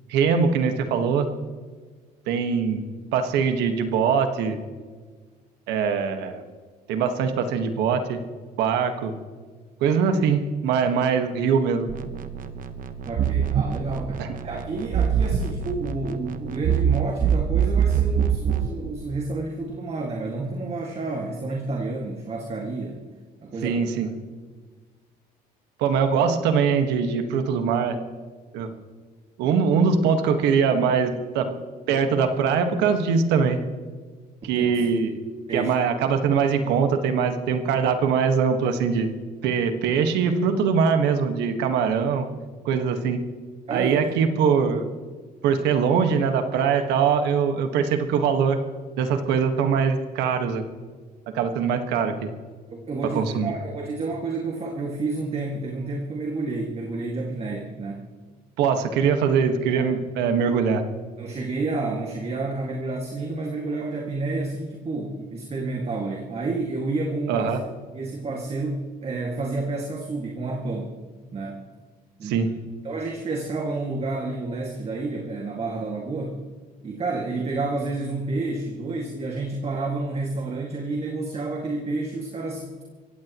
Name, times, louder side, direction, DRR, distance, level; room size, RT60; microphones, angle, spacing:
voice 1, 0.1-1.3 2.3-2.9 3.1-4.6 5.7-6.4 6.9-8.2 8.6-9.1 9.8-11.9 14.2-14.3 23.6-24.1 25.8-28.0 28.5-28.7 29.4-31.6 31.9-33.6 34.4-35.2 35.5-39.1 39.4-42.3 42.6-43.2 43.7-44.8 45.4-48.6 49.0-50.6 51.3-52.3 53.1-53.5 58.6-60.8 67.3-67.6 72.2-72.5, right 6 dB, 90° right, 7 dB, 1.6 m, -22 dB
sound 1, 11.9-18.7, right 8 dB, 55° right, 1.1 m, -24 dB
voice 2, 13.1-23.0 23.4-23.8 34.5-34.7 35.5-35.7 43.7-44.0 52.7-58.1 59.7-59.9 61.2-67.5 67.9-70.9 71.3-71.8 72.2-72.3 72.8-76.4 76.8-82.8, right 3 dB, 35° right, 0 dB, 2.1 m, -30 dB
24.0 x 16.5 x 3.1 m, 1.5 s
cardioid pair, 110°, 17 cm